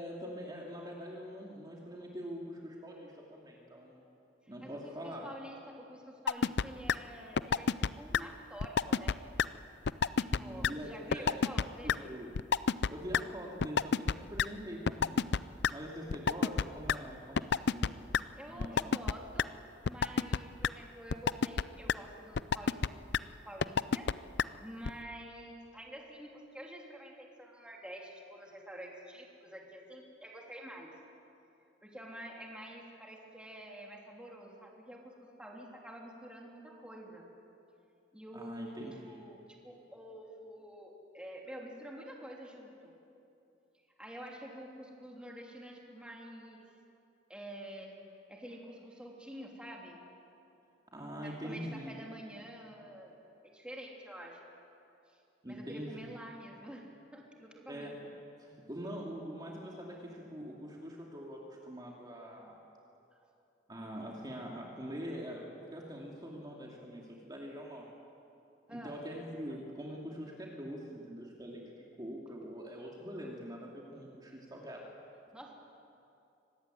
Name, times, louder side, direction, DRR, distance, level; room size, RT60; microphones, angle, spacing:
voice 1, 0.0-4.0 4.5-5.3 10.3-11.4 11.8-12.3 12.9-15.2 15.7-18.2 18.5-19.0 38.3-39.2 50.9-51.9 55.4-56.0 57.7-57.9 58.4-62.5 63.7-67.9 68.7-74.9, equal, 20° right, -2 dB, 2.7 m, -44 dB
voice 2, 4.6-9.2 10.2-12.1 18.3-19.5 19.8-24.1 24.6-30.9 31.8-35.1 35.4-37.2 38.1-42.9 44.0-46.6 47.3-47.9 48.3-50.0 51.2-53.1 53.4-54.5 55.1-55.2 55.4-57.9 68.7-69.0 75.3-75.5, equal, 5° right, -1 dB, 3.2 m, -48 dB
sound 1, 6.3-6.6 6.9-7.0 7.4-7.9 8.1-8.2 8.6-9.1 9.4-9.5 9.9-10.4 10.6-10.7 11.1-11.6 11.9-12.0 12.4-12.9 13.1-13.2 13.6-14.5 14.9-15.7 16.1-17.0 17.4-17.9 18.1-18.2 18.6-19.1 19.4-19.5 19.9-20.4 20.6-20.7 21.1-21.6 21.9-22.0 22.4-22.9 23.1-23.2 23.6-24.1 24.4-24.5 24.9-25.0, left 6 dB, 60° left, 0.5 m, -27 dB
24.5 x 19.5 x 9.2 m, 2.7 s
head